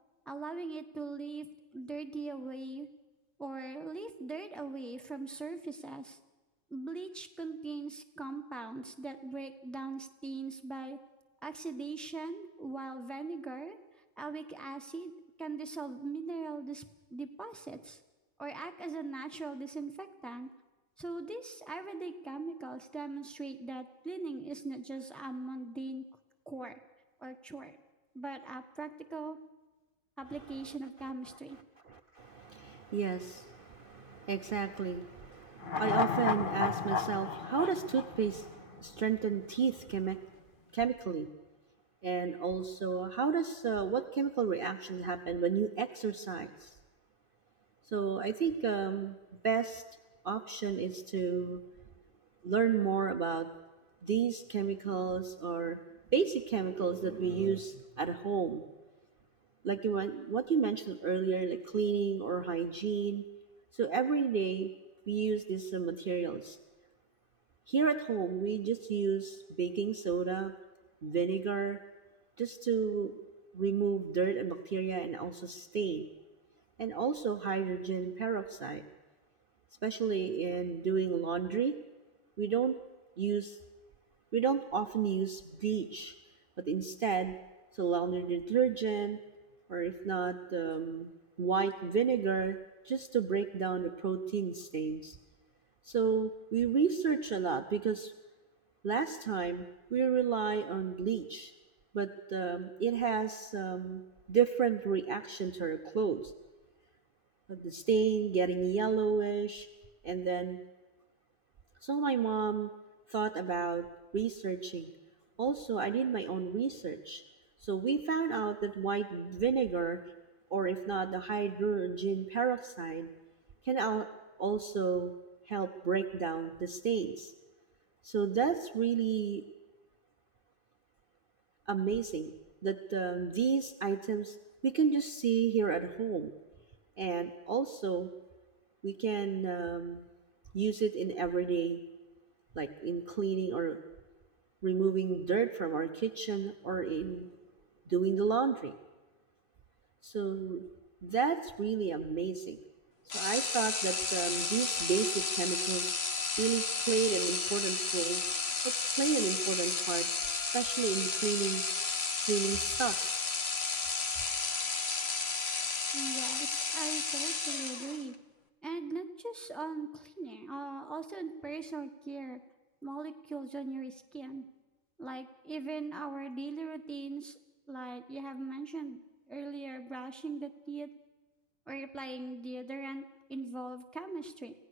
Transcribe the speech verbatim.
allowing it to lift dirty away or lift dirt away from surfaces. Bleach contains compounds that break down stains by oxidation, while vinegar, oleic acid, can dissolve mineral dis- deposits or act as a natural disinfectant. So these everyday chemicals demonstrate that cleaning is not just a mundane chore or chore, but a practical application of chemistry. Yes, exactly. I often ask myself, how does toothpaste strengthen teeth chemi- chemically? And also, how does uh, what chemical reactions happen when you exercise? So I think um, best option is to learn more about these chemicals or basic chemicals that we use at home, like you want, what you mentioned earlier, like cleaning or hygiene. So every day we use these uh, materials. Here at home, we just use baking soda, vinegar, just to remove dirt and bacteria and also stain, and also hydrogen peroxide, especially in doing laundry. We don't use we don't often use bleach, but instead, so laundry detergent, or if not, um, white vinegar, just to break down the protein stains. So we research a lot because last time we rely on bleach, but um, it has um, different reaction to our clothes. But the stain getting yellowish, and then so my mom thought about researching. Also, I did my own research. So we found out that white vinegar, or if not the hydrogen peroxide, can al- also help break down the stains. So that's really amazing that um, these items we can just see here at home. And also, we can um, use it in everyday, like in cleaning or removing dirt from our kitchen or in doing the laundry. So that's really amazing. So I thought that um, these basic chemicals really played an important role, or play an important part, especially in cleaning cleaning stuff. Yes, I totally agree. And not just on cleaning, uh, also in personal care, molecules on your skin. Like even our daily routines, like you have mentioned earlier, brushing the teeth or applying deodorant involve chemistry.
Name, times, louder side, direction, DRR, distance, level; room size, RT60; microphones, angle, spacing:
voice 1, 0.3-1.5 1.7-2.9 3.4-6.2 6.7-11.0 11.4-18.0 18.4-20.5 21.0-26.0 26.5-26.7 27.2-27.8 28.1-29.4 30.2-31.6 165.9-168.1 168.6-172.4 172.8-174.5 175.0-177.4 177.7-179.0 179.3-180.9 181.7-184.5, right 3 dB, ahead, 4 dB, 1.0 m, -41 dB
voice 2, 31.9-40.2 40.7-41.3 42.0-46.8 47.9-49.2 49.4-49.8 50.2-51.6 52.4-53.5 54.0-55.8 56.1-58.6 59.6-63.2 63.7-64.7 65.1-66.6 67.7-70.5 71.0-71.8 72.4-73.2 73.5-76.1 76.8-78.8 79.8-81.8 82.4-82.8 83.2-83.6 84.3-86.1 86.7-87.3 87.7-89.2 89.7-91.1 91.4-92.6 92.8-95.2 95.8-98.1 98.8-99.6 99.9-101.5 101.9-104.0 104.3-106.3 107.5-109.7 110.0-110.6 111.8-112.7 113.1-113.8 114.1-114.9 115.4-117.2 117.6-120.0 120.5-123.1 123.6-124.1 124.4-125.1 125.5-127.3 128.0-129.4 131.7-132.3 132.6-134.4 134.6-136.3 137.0-138.1 138.8-140.1 140.5-141.8 142.5-143.8 144.6-147.3 147.9-148.7 150.0-150.6 151.0-152.6 153.1-155.9 156.4-158.2 158.9-160.1 160.4-161.6 162.3-163.2, right 6 dB, 60° right, 6 dB, 0.5 m, -32 dB
sound 1, 35.6-39.0 39.3-39.4, left 6 dB, 60° left, 0.5 m, -33 dB
Electric screwdriver, 153.1-168.1, left 4 dB, 35° left, 1.3 m, -33 dB
25.5 x 17.0 x 6.4 m, 1.2 s
omnidirectional pair, 2.1 m